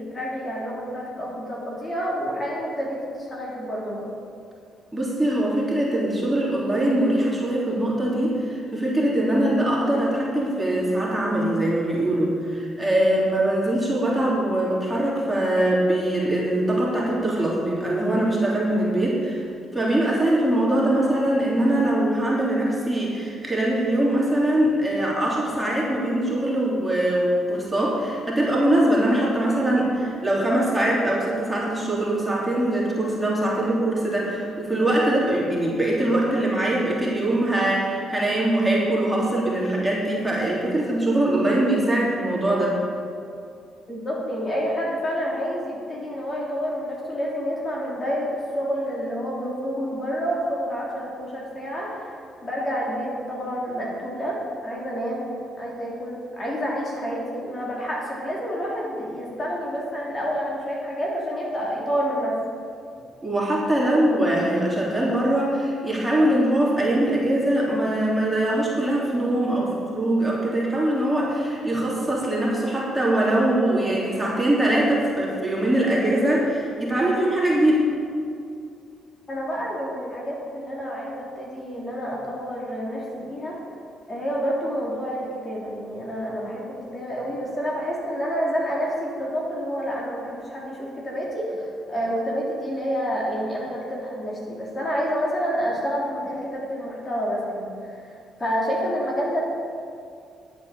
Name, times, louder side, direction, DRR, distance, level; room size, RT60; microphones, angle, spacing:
voice 1, 0.0-4.2 43.9-55.3 55.6-62.4 79.3-83.6 84.1-98.0 98.4-99.4, equal, 30° left, -4 dB, 3.4 m, -28 dB
voice 2, 4.9-19.4 19.7-42.8 63.2-77.8, right 1 dB, 10° right, -5 dB, 3.3 m, -22 dB
11.0 x 8.3 x 7.4 m, 2.4 s
cardioid pair, 90°, 0 cm